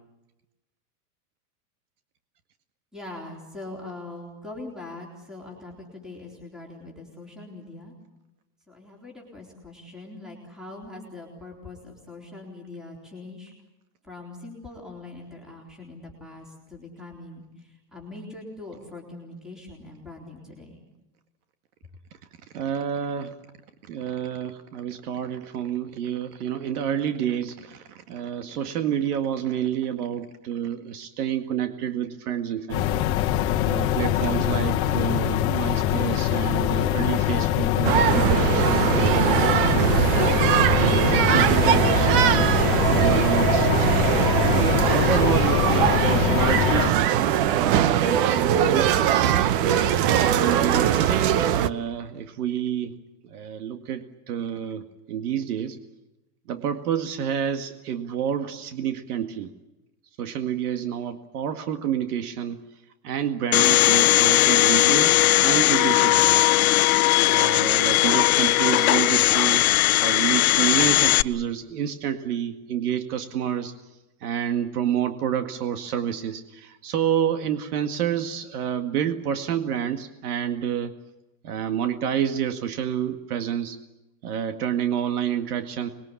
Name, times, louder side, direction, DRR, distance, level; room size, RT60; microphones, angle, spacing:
voice 1, 2.9-7.9 8.7-13.5 14.0-20.8, left 2 dB, ahead, -1 dB, 3.9 m, -42 dB
voice 2, 22.5-23.3 23.9-33.0 33.7-40.1 40.7-42.5 42.9-44.1 44.6-49.4 50.2-53.0 53.2-55.8 56.5-59.5 60.2-62.6 63.0-66.4 67.0-69.7 70.0-73.7 74.2-80.9 81.4-83.8 84.2-85.9, right 9 dB, 80° right, 7 dB, 2.1 m, -29 dB
sound 1, 32.7-46.9, left 12 dB, 30° left, 1.3 m, -23 dB
sound 2, 37.8-51.7, right 10 dB, 35° right, 0.8 m, -21 dB
Domestic sounds home sounds, 63.5-71.2, left 18 dB, 70° left, 0.9 m, -19 dB
26.5 x 21.5 x 8.5 m, 0.97 s
supercardioid pair, 180°, 45 cm